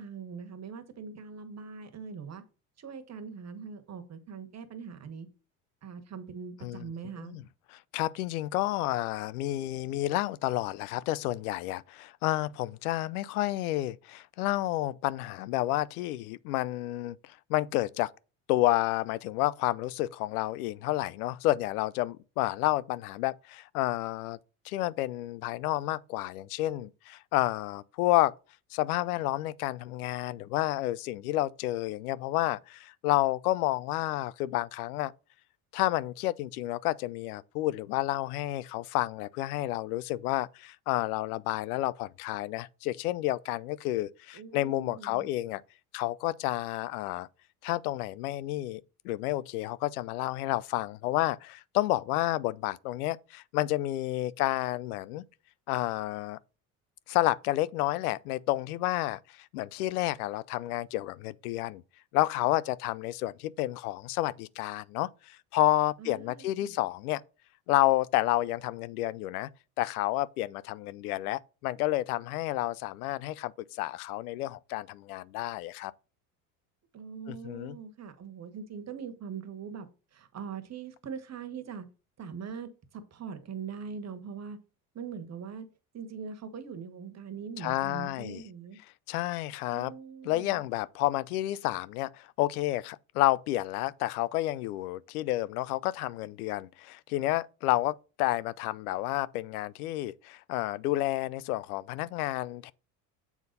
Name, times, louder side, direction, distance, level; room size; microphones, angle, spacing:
voice 1, 0.0-2.4 2.8-5.3 5.8-7.4 44.3-45.3 66.0-66.7 76.9-79.9 80.1-81.9 82.2-84.6 84.9-85.7 85.9-88.8 89.7-90.7, right 6 dB, 35° right, 1.5 m, -42 dB
voice 2, 7.9-17.2 17.5-18.1 18.5-24.4 24.7-28.3 28.7-35.1 35.7-45.6 45.9-47.3 47.6-55.2 55.7-56.4 57.1-59.2 59.5-61.8 62.1-67.2 67.7-69.5 69.8-73.5 73.8-75.9 77.3-77.8 87.6-88.4 89.1-89.9 90.2-102.7, left 16 dB, 85° left, 0.6 m, -30 dB
7.2 x 4.0 x 5.3 m
hypercardioid pair, 75°, 43 cm